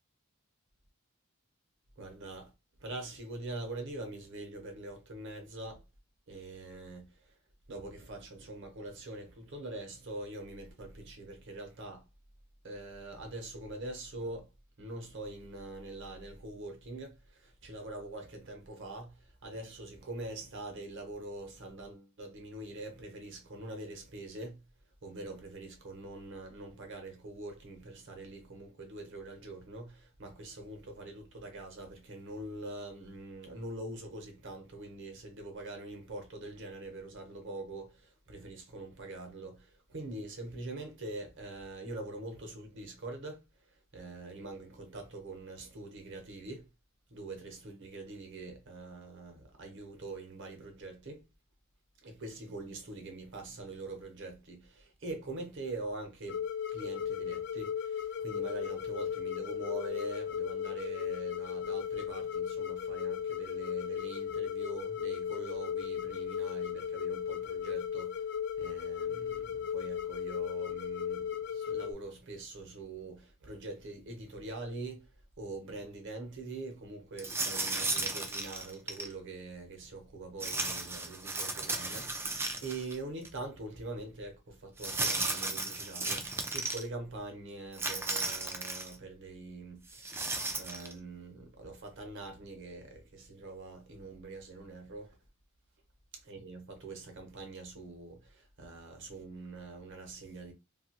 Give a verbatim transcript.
Guarda, prassi quotidiana lavorativa mi sveglio per le otto e mezza e dopo che faccio insomma colazione e tutto il resto io mi metto al P C perché in realtà eh, adesso come adesso non sto in, nella- nel coworking, ci lavoravo qualche tempo fa, adesso siccome è estate e il lavoro sta andando a diminuire preferisco non avere spese, ovvero preferisco non, non pagare il coworking per stare lì comunque due tre ore al giorno, ma a questo punto fare tutto da casa perché non, mm, non lo uso così tanto, quindi se devo pagare un importo del genere per usarlo poco, preferisco non pagarlo. Quindi semplicemente eh, io lavoro molto su Discord, eh, rimango in contatto con studi creativi, due o tre studi creativi che eh, aiuto in vari progetti e questi con gli studi che mi passano i loro progetti e come te ho anche clienti diretti, quindi magari tante volte mi devo muovere, devo andare da, da altre parti, insomma, a fare anche delle, delle interview, dei colloqui preliminari per capire un po' il progetto. Ehm, poi ecco, io mm, lavoro spesso su progetti editoriali o brand identity, e comunque bisogna immagino coordinare tutto quello che, che si occupa poi del, del visual design. E ogni tanto ultimamente ecco, ho fatto anche campagne pubblicitarie, piccole campagne per, eh, per dei... ehm, l'ho fatta a Narni che, che si trova in Umbria se non erro, e ho fatto questa campagna su, eh, su un- una rassegna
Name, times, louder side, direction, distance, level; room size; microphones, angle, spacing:
voice 1, 2.0-2.5 2.8-5.8 6.3-7.1 7.7-12.0 12.6-14.5 14.8-24.6 25.0-43.4 43.9-46.6 47.1-51.2 52.0-68.2 68.6-75.1 75.4-95.2 96.2-100.5, right 2 dB, 60° right, 0.9 m, -44 dB
sound 1, 56.3-71.9, left 8 dB, 55° left, 0.4 m, -36 dB
sound 2, 77.2-79.1 80.4-82.9 83.2-83.3 84.8-86.8 87.7-88.9 89.9-90.9, right 2 dB, 10° right, 0.3 m, -35 dB
2.8 x 2.4 x 2.9 m
head